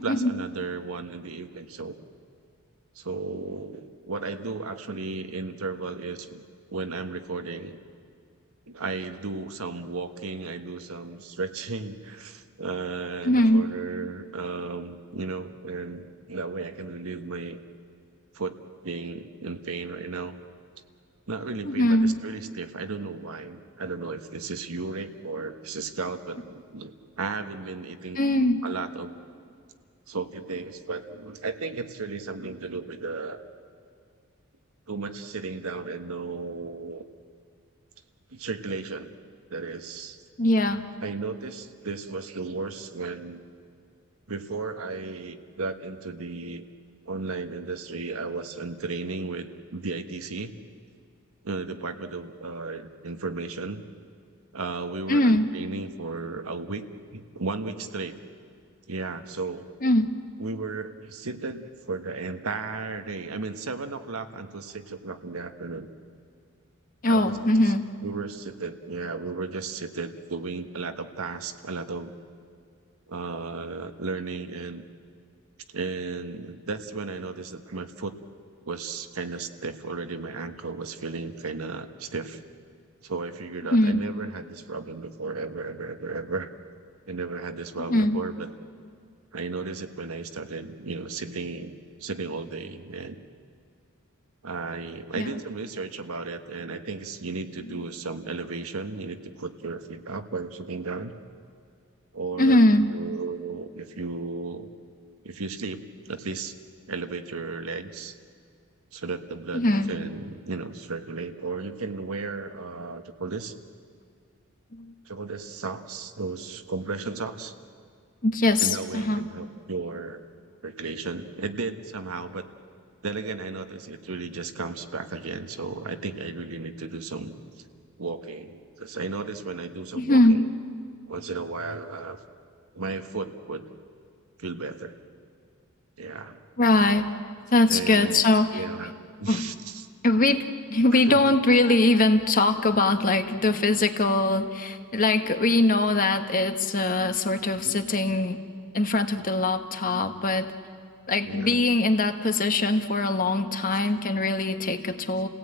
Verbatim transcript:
plus Mhm. another one in the evening. So, so what I do actually in interval is when I'm recording, I do some walking, I do some stretching uh, in the Mhm. corner, um, you know, and that way I can relieve my foot being in pain right now. Not really pain, but it's Mhm. really stiff. I don't know why. I don't know if this is uric or this is gout, but I haven't been eating a Mm. lot of salty things. But I think it's really something to do with the too much sitting down and no circulation. That is, Yeah. I noticed this was the worst when before I got into the online industry, I was on training with D I T C, uh, Department of uh, Information. Uh, we were on Mm. training for a week, one week straight. Yeah, so Mm. we were seated for the entire day. I mean, seven o'clock until six o'clock in the afternoon. I was Oh. just, Mhm. we were seated. Yeah, we were just seated doing a lot of tasks, a lot of uh, learning, and and that's when I noticed that my foot was kind of stiff already. My ankle was feeling kind of stiff. So I figured out I Mm. never had this problem before, ever, ever, ever, ever. I never had this problem Mhm. before, but I noticed it when I started, you know, sitting sitting all day. And I I Yeah. did some research about it, and I think it's, you need to do some elevation. You need to put your feet up while sitting down, or if Mhm. you if you if you sleep, at least elevate your legs so that the blood Mhm. can, you know, circulate. Or you can wear uh, what you call this? What you call this socks? Those compression socks. In that Yes. way, it Uh-huh. can help your circulation. It did somehow, but then again, I noticed it really just comes back again. So I think I really need to do some walking because I noticed when I do some walking Mhm. once in a while, uh, my foot would feel better. Yeah, Right. That's good. and So yeah, we we don't really even talk about like the physical, like we know that it's uh, sort of sitting in front of the laptop, but like yeah. being in that position for a long time can really take a toll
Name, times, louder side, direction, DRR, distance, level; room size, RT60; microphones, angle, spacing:
voice 1, 0.0-2.0 2.9-6.4 6.7-7.8 8.7-17.6 18.3-18.6 18.8-20.4 21.3-28.2 28.6-29.1 30.1-33.4 34.9-37.0 38.3-39.1 39.5-40.2 41.0-43.4 44.3-46.6 47.0-50.5 51.4-53.8 54.5-56.8 57.1-58.2 58.9-59.6 60.4-65.9 67.0-67.4 68.0-72.1 73.1-74.8 75.7-78.1 78.6-82.4 83.0-86.5 87.1-88.5 89.3-91.7 92.0-93.2 94.4-101.1 102.1-104.7 105.2-106.5 106.9-108.2 108.9-113.5 115.1-117.5 118.6-120.2 120.6-122.5 123.0-127.3 128.0-130.5 131.1-132.2 132.7-133.6 134.4-134.9 136.0-136.4 137.7-138.9 139.2-139.9 140.9-141.4 147.6-147.8 151.2-151.6, right 3 dB, 85° right, 8 dB, 1.3 m, -34 dB
voice 2, 13.2-13.6 21.6-22.2 28.2-28.6 40.4-40.8 55.1-55.5 59.8-60.1 67.0-67.8 83.7-84.0 87.9-88.2 95.2-95.3 102.4-102.9 109.5-109.9 114.7-114.9 118.2-119.3 129.9-130.4 136.6-137.0 137.5-138.6 139.3-139.5 140.0-148.4 148.7-150.5 151.1-155.3, left 2 dB, 40° left, 8 dB, 1.2 m, -22 dB
29.5 x 17.0 x 8.9 m, 2.2 s
head